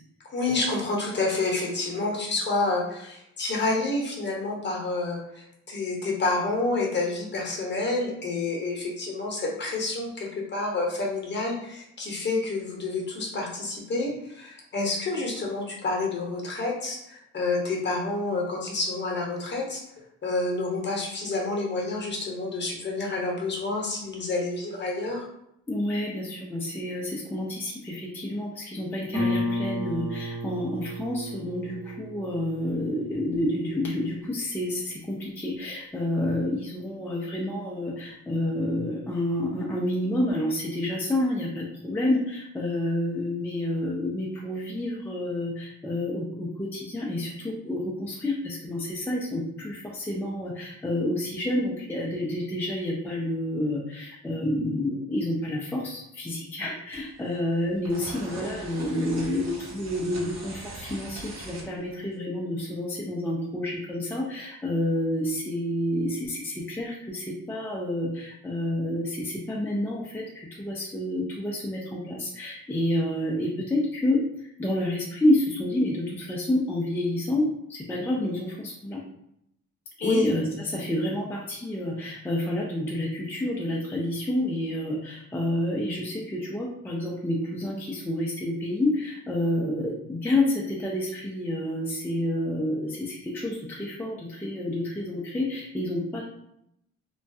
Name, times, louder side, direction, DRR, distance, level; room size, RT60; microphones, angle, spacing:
voice 1, 0.3-19.8 20.2-25.3 80.0-80.3, left 3 dB, 35° left, -1 dB, 0.8 m, -29 dB
voice 2, 25.7-79.0 80.0-96.3, left 1 dB, 5° left, -3 dB, 0.3 m, -29 dB
Guitar, 29.1-34.5, left 1 dB, 10° right, 0.9 m, -33 dB
sound 1, 56.9-57.3 57.6-62.1, right 1 dB, 60° right, 0.7 m, -41 dB
2.3 x 2.1 x 2.6 m, 0.77 s
cardioid pair, 90°, 30 cm